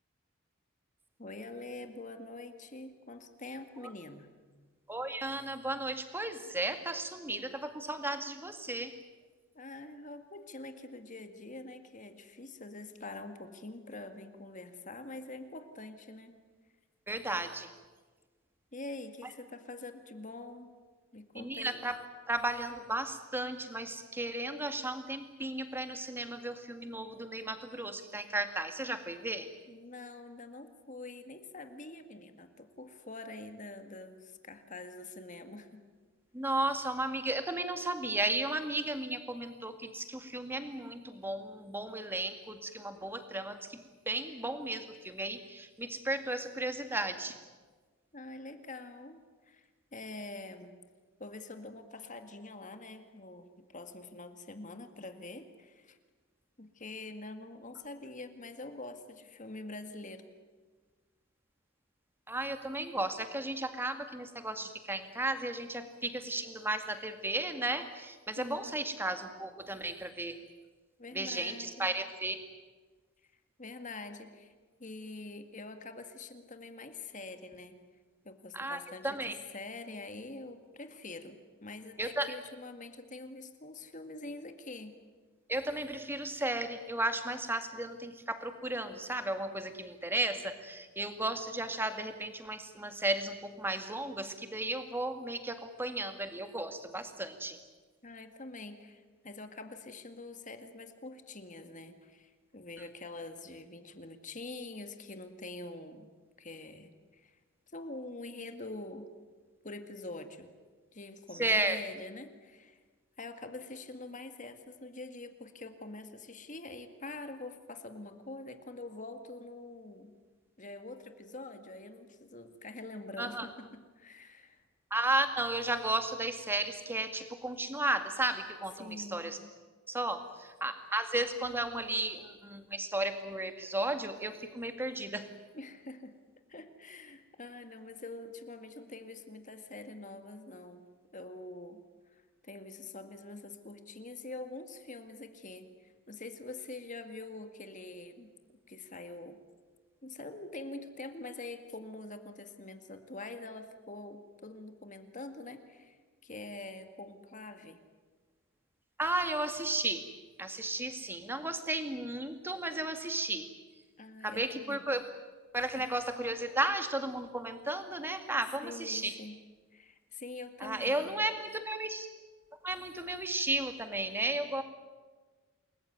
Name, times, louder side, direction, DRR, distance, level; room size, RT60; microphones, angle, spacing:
voice 1, 1.2-4.3 9.5-16.4 18.7-20.7 21.1-21.9 29.7-35.8 48.1-50.8 51.2-56.0 56.6-60.3 68.4-68.8 71.0-71.9 73.6-74.5 74.8-77.8 78.2-84.9 98.0-106.1 106.4-107.4 107.7-109.1 109.6-110.6 110.9-112.8 113.2-120.1 120.6-124.6 128.8-129.3 135.5-136.2 136.5-140.9 141.1-141.8 142.1-148.3 148.7-149.4 150.0-157.8 164.0-164.8 165.7-165.9 168.6-169.4 169.7-171.2, left 2 dB, 35° left, 8 dB, 2.0 m, -45 dB
voice 2, 4.9-8.9 17.1-17.7 21.3-22.0 22.3-29.5 36.3-47.4 62.3-70.4 71.1-72.4 78.5-79.3 82.0-82.3 85.5-97.6 111.3-111.8 123.2-123.5 124.9-129.4 129.9-135.3 159.0-160.0 160.4-163.4 164.2-165.1 165.5-169.1 170.6-172.1 172.6-174.6, right 2 dB, 10° right, 8 dB, 2.1 m, -34 dB
29.0 x 21.0 x 9.4 m, 1.4 s
head